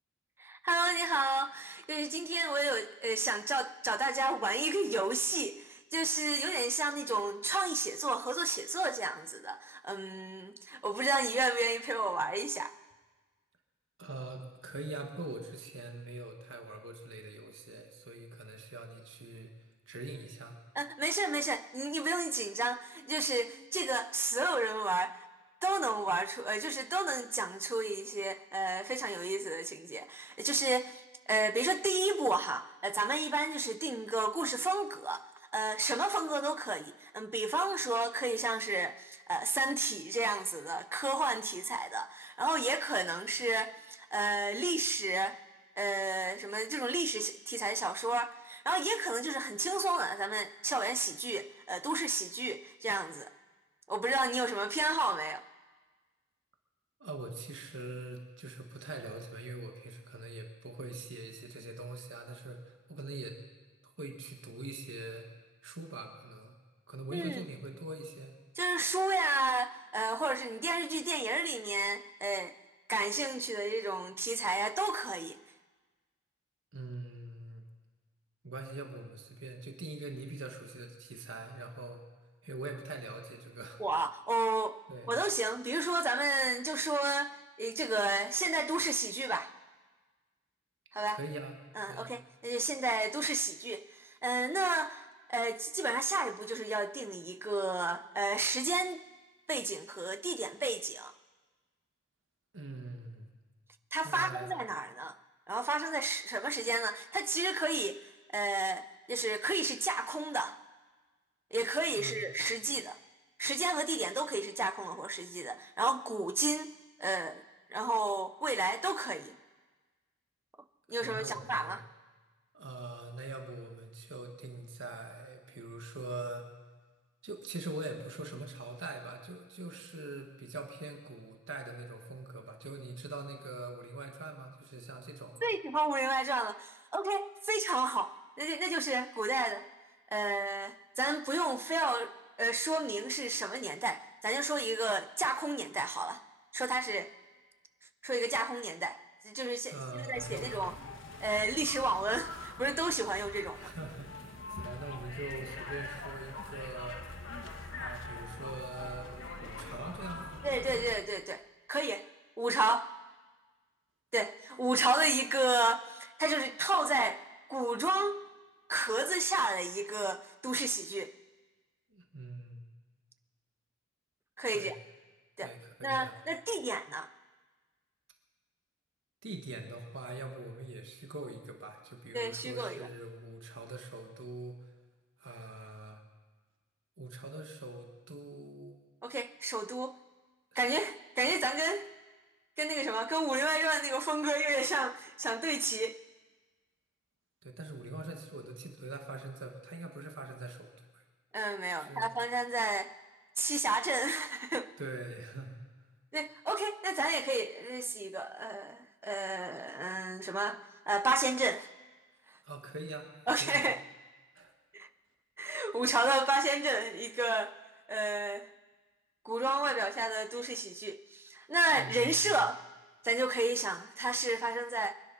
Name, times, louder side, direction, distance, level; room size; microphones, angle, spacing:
voice 1, 0.4-12.7 20.8-25.2 25.6-31.0 31.3-35.3 35.5-45.4 45.8-53.3 53.9-55.4 67.1-67.5 68.6-72.5 72.9-75.4 83.8-84.8 85.1-89.5 90.9-91.2 91.8-99.0 99.5-101.1 103.9-105.2 105.5-108.0 108.3-110.6 111.5-113.0 113.4-116.7 117.0-117.4 117.7-119.4 120.9-121.8 135.4-139.7 140.1-146.2 146.5-147.1 148.0-149.0 149.2-150.7 151.2-153.7 160.4-161.4 161.7-162.1 162.4-162.9 164.1-167.2 167.5-168.2 168.7-171.1 174.4-174.8 175.4-175.5 175.8-177.1 182.1-182.9 189.0-190.0 190.6-191.8 192.6-196.0 201.3-202.9 203.4-204.7 206.1-211.7 213.3-213.8 214.7-214.9 215.4-217.6 217.9-218.5 219.2-222.6 223.0-224.9, right 2 dB, 10° right, 0.4 m, -32 dB
voice 2, 14.0-19.5 19.9-20.6 57.0-63.4 63.8-65.3 65.6-66.5 66.9-68.3 76.7-77.6 78.4-82.0 82.4-83.8 84.9-85.1 91.0-91.5 91.8-92.1 102.5-103.3 104.0-104.5 112.0-112.2 120.9-121.8 122.5-126.5 127.2-135.5 149.7-150.6 153.5-157.0 157.7-159.2 159.4-160.4 171.9-172.6 174.5-174.7 175.4-176.1 179.2-184.7 185.2-186.0 187.0-188.8 190.5-190.7 191.7-191.8 197.4-200.7 200.9-201.0 201.7-202.1 204.8-205.6 212.4-213.1 213.4-213.6 214.3-214.5 221.8-222.3, right 2 dB, 65° right, 1.5 m, -43 dB
sound 1, 150.1-161.0, left 3 dB, 70° left, 1.3 m, -44 dB
24.5 x 10.0 x 5.7 m
head